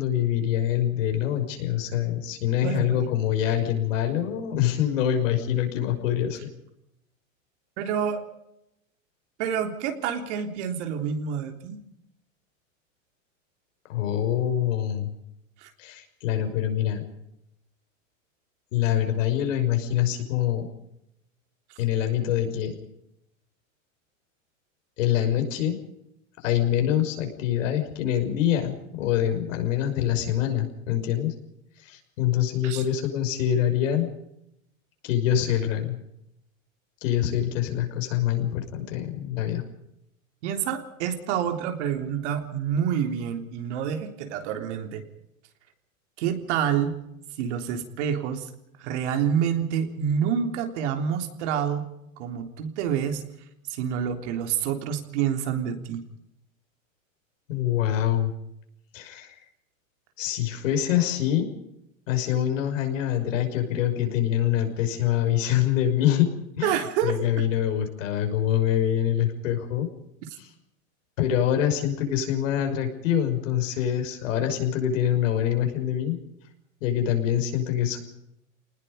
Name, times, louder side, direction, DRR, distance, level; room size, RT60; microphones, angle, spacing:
voice 1, 0.0-6.4 13.9-15.1 15.8-17.0 18.7-20.7 21.8-22.7 25.0-25.8 26.4-31.3 31.8-34.1 35.0-36.0 37.0-39.6 57.5-58.3 58.9-59.4 60.2-61.5 62.1-66.3 66.6-66.8 67.0-69.9 70.3-70.5 71.2-76.2 76.8-78.0, left 11 dB, 70° left, 5 dB, 6.1 m, -25 dB
voice 2, 2.6-3.1 7.8-8.2 9.4-11.8 15.6-15.7 32.6-32.8 40.4-45.0 46.2-47.0 47.4-48.5 48.8-51.9 52.2-53.2 53.7-56.0 66.6-67.1, right 8 dB, 60° right, 6 dB, 3.6 m, -28 dB
26.5 x 19.5 x 5.2 m, 0.81 s
supercardioid pair, 135°, 40 cm